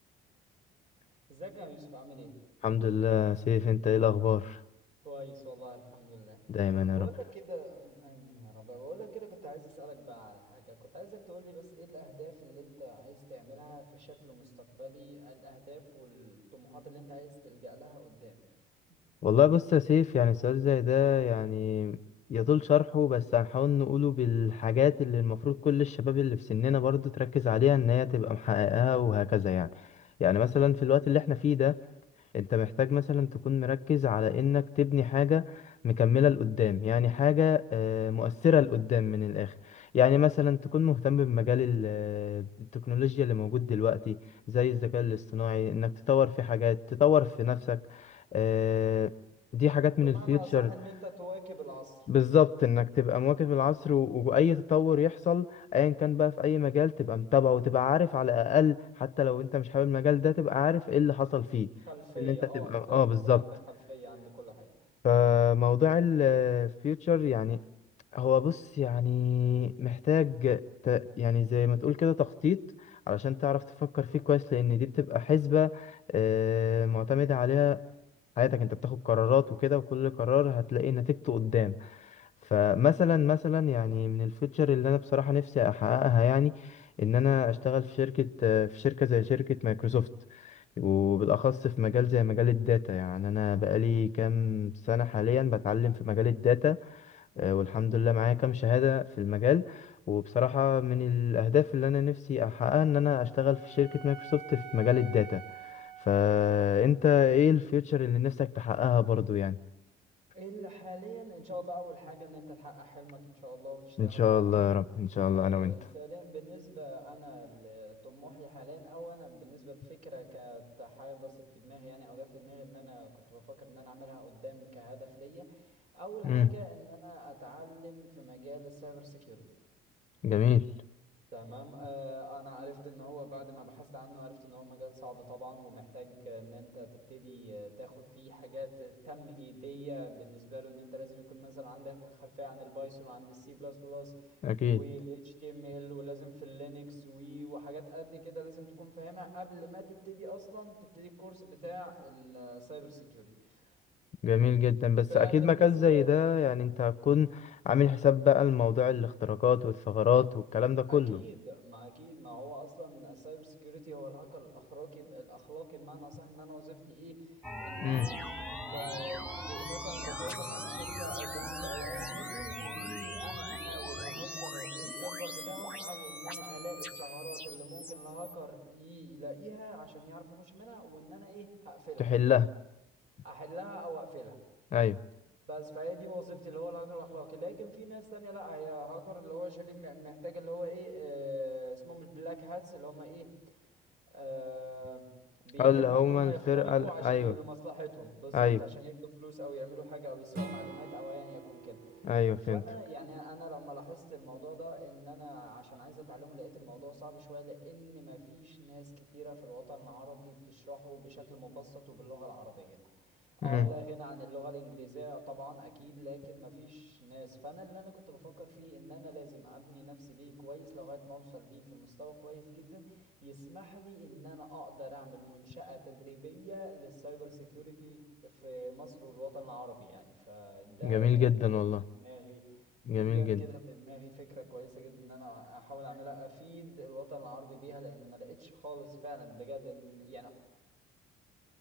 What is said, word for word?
ازيك يا يوسف عامل ايه؟ الحمد لله سيف، انت ايه الاخبار؟ كويس والله الحمد لله. دايما يا رب. بقول لك كده. امين يا رب. بقول لك كده كنت عايز اسالك بقى على حاجه، كنت عايزك تقول لي بس ايه الاهداف اللي انت عايز تعملها في شكل مستقبلي، الاهداف والطموحات اللي انت عايز تلجأ لها قدام. والله بص يا سيف، يعني سؤال زي ده يعني يطول شرحه، بس هنحاول نقوله بالحاجات اللي المفروض كل الشباب اللي في سننا برضو تركز عليها ان هي تبقى محققها وهكذا يعني. يعني مثلا في الوقت اللي احنا فيه ده، انت محتاج مثلا تكون مركز على انك تبني حاجة مكملة لقدام، يعني حاجة آه، مؤثرة لقدام من الاخر. يعني مثلا تكون مهتم بمجال ال- آه، التكنولوجيا اللي موجود دلوقتي، زي الذكاء الاصطناعي، انك تطور في حاجات، تطور في نفسك. آه، دي حاجات من بمعنى اصح الفيوتشر. ان انت تواكب العصر. بالظبط، انك تبقى مواكب العصر و- واي تطور يحصل ايا كان بقى في اي مجال تبقى متابعه، وتبقى عارف على الاقل حتى لو انت مش حابب المجال ده تبقى عارف ايه اللي حصل فيه. ان انت خلفيه، اه تبقى اه بالظبط، تبقى عندك بالظبط. خلفيه عن كل حاجه. فموضوع الفيوتشر يعني هو بص يعني محتاج ت... يعني زي ما تقول كده تخطيط علشان تعرف تفكر فيه كويس، لان دي بتبقى حسبة آه، معتمدة عليها حياتك. انت بتاخد قرارات وكده، وكل قرار هتلاقي نتيجته قدام. فمثلا مثلا يعني من الفيتشر اللي انا بصراحه نفسي احققها، يعني ان انا اشتغل في شركه في شركه زي شركه مايكروسوفت، وبالاخص في مجال زي مجال الداتا. يعني انا بقالي كام سنه حاليا بتعلم في مجال الداتا، آه، والحمد لله معايا كام شهاده في المجال. وبصراحه من الاهداف اللي انا نفسي احققها ان انا اشتغل في شركه مايكروسوفت في مجال الداتا. فانت ايه الفيوتشر اللي نفسك تحققها برضو يعني؟ اللي حاليا ان شاء الله اول حاجه ان انت تحقق حلمك ان شاء الله ان وتشتغل شاء الله عليه. يا رب، ان شاء الله انا وانت. آه، ثانيا بالنسبة أنا لطموحي حاليا، أو أنا بالنسبة لفكرة كانت حاجة بس في دماغي يعني، أو جت في دماغي إن أنا كنت بفكر إن أنا أعملها قدام كهدف ليا. أول حاجة امم. إن أنا أتعلم في مجال السايبر سيكيورتي. جميل. تمام. آه، انا عرفت ان هو بعد ما بحثت عنه عرفت ان هو مجال صعب طبعا، ومحتاج ان انت تبتدي آه، تاخد فيه حاجات تمهيدية بالنسبة له، ان انت لازم يكون مثلا عندك خلفية عن البايثون وعن السي بلس بلس اكيد. وال H T M L، ولازم في اللينكس وي وحاجات قد كده لازم تكون فاهمها قبل ما تبتدي اصلا تبتدي الكورس بتاع السايبر سيكيورتي. جميل جدا، بس ده اكيد مكان زي بالنسبة. ده يعني انت هتكون عامل حساب بقى الموضوع الاختراقات والثغرات والكلام ده كله. اكيد، ما اكيد، ما هو اصلا السايبر سيكيورتي هو الهاكر الاخلاقي الاخلاقي بمعنى اصح، ان انا وظيفتي ايه؟ ان امم. انا ب... مثلا بتواصل مع شركه او بنك او ايا يكن، وانا احاول اهكر السيرفر بتاعهم، احاول ان انا الاقي الثغرات اللي ممكن الهاكر يلاقيها عشان يعرف يخش منها، وان انا ايه هقفلها، تحلها. احلها او اقفلها. ايوه. بس فهي دي وظيفتي اللي هو الهاكر الاخلاقي. لكن في ناس تانية لا، هي هاكر اللي هو شديد م- محتاج اللي هو ايه، آه اسمهم البلاك هاتس، اللي هم ايه، آه اللي بيحبوا ان هما هم الفرقة يخترقوا ال- عشان ايوه. لمصلحتهم بالظبط، ايوه. عشان ياخدوا فلوس او يعملوا حاجة او يسرقوا معلومات او ايا يكن كده. ايوه فانا فهمتك. يعني انا لما لاحظت الموضوع ده ان انا عشان عايز اتعلمه لقيت الموضوع صعب شويه، لان مفيش ناس كتيره في الوطن العربي بتشرحه بشكل مبسط وباللغه العربيه. اه لا امم. غنى عن اللغه الانجليزيه طبعا اكيد، لكن مفيش ناس. فانا اللي انا كنت بفكر فيه ان انا لازم ابني نفسي بيه كويس لغايه ما اوصل بيه في مستوى كويس جدا، يسمح لي ان انا اقدر اعمل منشاه تدريبيه للسايبر سيكيورتي في مصر والوطن العربي يعني. فده جميل كان جدا كده والله. في دماغي. دي جميل كانت جدا. كده في دماغي فكرة كويسة جدا ان انا احاول اعملها افيد الوطن العربي بيها، لان ما لقيتش خالص فعلا بجد إن- يعني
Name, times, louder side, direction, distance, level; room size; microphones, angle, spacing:
voice 1, 1.3-2.3 5.0-6.4 6.9-18.4 49.9-52.1 61.8-64.7 110.3-114.8 115.3-129.4 131.3-153.6 155.1-156.2 157.1-157.2 160.9-168.2 168.6-182.1 183.2-184.4 185.5-193.6 194.1-195.1 195.4-202.1 202.4-213.1 213.4-231.6 231.9-240.3, equal, 45° right, 7.3 m, -45 dB
voice 2, 2.6-4.6 6.5-7.1 19.2-22.0 22.3-29.7 30.2-31.8 32.3-44.2 44.5-49.1 49.5-50.7 52.1-61.7 62.2-63.4 65.0-67.6 68.1-72.6 72.9-77.8 78.4-82.2 82.5-109.6 114.0-115.7 126.2-126.5 130.2-130.7 144.4-144.8 154.2-161.2 167.8-168.1 182.1-182.5 184.7-185.0 195.6-197.3 198.3-198.6 202.0-202.6 213.4-213.7 230.8-231.8 232.9-233.4, left 9 dB, 45° left, 0.9 m, -27 dB
Wind instrument woodwind instrument, 102.8-107.0, right 11 dB, 80° right, 1.5 m, -47 dB
sound 1, 167.4-178.3, left 1 dB, 5° right, 3.5 m, -41 dB
Strum, 200.3-205.5, right 2 dB, 65° right, 3.3 m, -48 dB
29.5 x 22.0 x 9.2 m
cardioid pair, 110°, 17 cm